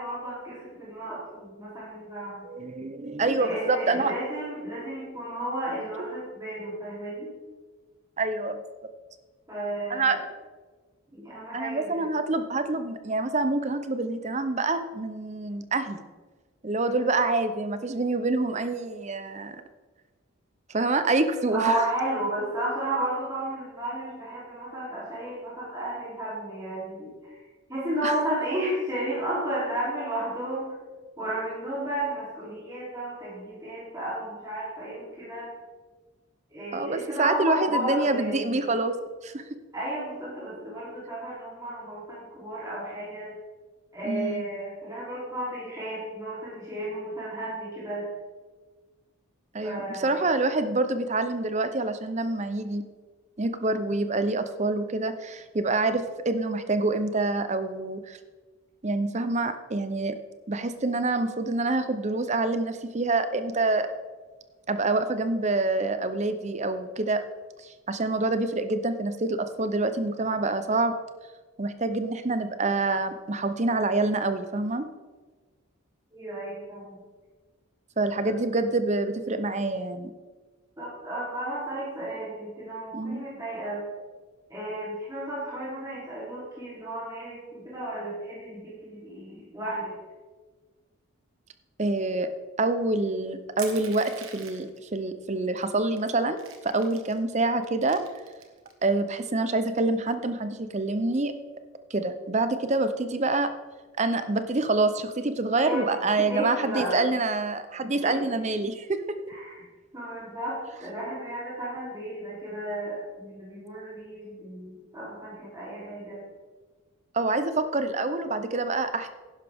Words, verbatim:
ايوه بالظبط. انا لازم لازم يكون هو اللي واخد باله، فاهماني؟ ايوه بالظبط. ف انا دي اهم انا حاجه مثلا فيه. هطلب هطلب يعني مثلا ممكن اطلب الاهتمام بقى من اهلي، اللي هو دول بقى عادي ما فيش بيني وبينهم اي آه، فاهمه اي ما كسوف. هو حلو، بس انا بصراحه برضه طبعا بالنسبه لي مش بحب مثلا ابقى شايف مثلا اهلي هم، يعني تحس ان هو مثلا ايه شايلين اصلا الهم لوحدهم، ورا منهم بقى المسؤوليات بقى وتكليفات بقى ومش عارفه ايه وكده. إيه اه تحس بس ان ساعات هم الواحد كبار الدنيا بتضيق كمان. بيه خلاص. ايوه بالظبط، بس برضه فاهمه ان هم هم مثلا كبار او حاجه. امم إيه في الواحد برضه طبعا بيخاف ان هو مثلا يشيلهم مثلا هم كده. ف ايوه بصراحة الواحد برضو بيتعلم دلوقتي علشان لما يجي يكبر ويبقى ليه أطفال وكده يبقى عارف ابنه محتاجه امتى، أو يعني فاهمة يعني. بحس ان انا المفروض ان انا هاخد دروس اعلم نفسي فيها امتى ابقى واقفة جنب اولادي او كده، عشان الموضوع ده بيفرق جدا في نفسية الاطفال. دلوقتي المجتمع بقى صعب ومحتاج ان احنا نبقى محاوطين على عيالنا قوي، فاهمة؟ ايوه ايوه فاهمة. فالحاجات دي بجد ب- بتفرق معايا يعني. طب طب انا اسالك سؤال، انت لما تكوني مم. متضايقه آه، بتحبي مثلا صحابك مثلا يسألوكي اللي هو مالك وكده، ولا بتحبي انك انت تبقي لوحدك؟ إيه، اول اول وقت في ال... في ال... في اللي حصل لي مثلا في اول كام ساعه كده، أه بحس ان انا مش عايزه اكلم حد، محدش يكلمني كده. بعد كده ببتدي بقى، انا ببتدي خلاص شخصيتي بتتغير وبقى يا جماعه تهدي حد بقى. يسالني انا حد يسالني انا مالي. ما بالظبط الواحد بجد فعلا بيهدى كده من اللي بيمر بيه، سواء مثلا كانت أي حاجة. او عايزه افكر الاول وبعد كده بقى احكي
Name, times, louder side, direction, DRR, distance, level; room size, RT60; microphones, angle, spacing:
voice 1, 0.0-2.5 3.3-7.3 9.5-10.2 11.1-12.1 16.7-17.1 21.5-27.4 27.7-30.7 31.2-35.5 36.5-38.7 39.7-43.3 43.9-48.1 49.6-50.2 76.1-77.0 78.2-78.3 80.8-83.8 84.5-89.9 105.6-107.0 107.8-108.4 109.3-109.7 109.9-116.2, right 1 dB, 15° right, -9 dB, 3.3 m, -33 dB
voice 2, 2.4-4.1 8.2-8.6 9.9-10.2 11.5-16.0 16.6-19.6 20.7-21.8 28.0-28.2 36.7-39.0 39.2-39.4 44.0-44.4 49.5-52.8 53.4-58.2 58.8-60.2 60.5-63.9 64.7-67.2 67.6-70.9 71.6-74.9 78.0-80.1 82.9-83.2 91.8-92.3 92.6-98.0 98.8-101.3 101.9-103.5 104.0-109.2 117.1-119.1, right 2 dB, 30° right, 10 dB, 0.7 m, -26 dB
Crushing, 93.6-94.8 95.6-95.7 96.0-97.2 97.6-98.7, right 7 dB, 75° right, 1.4 m, -44 dB
11.5 x 11.0 x 3.6 m, 1.3 s
head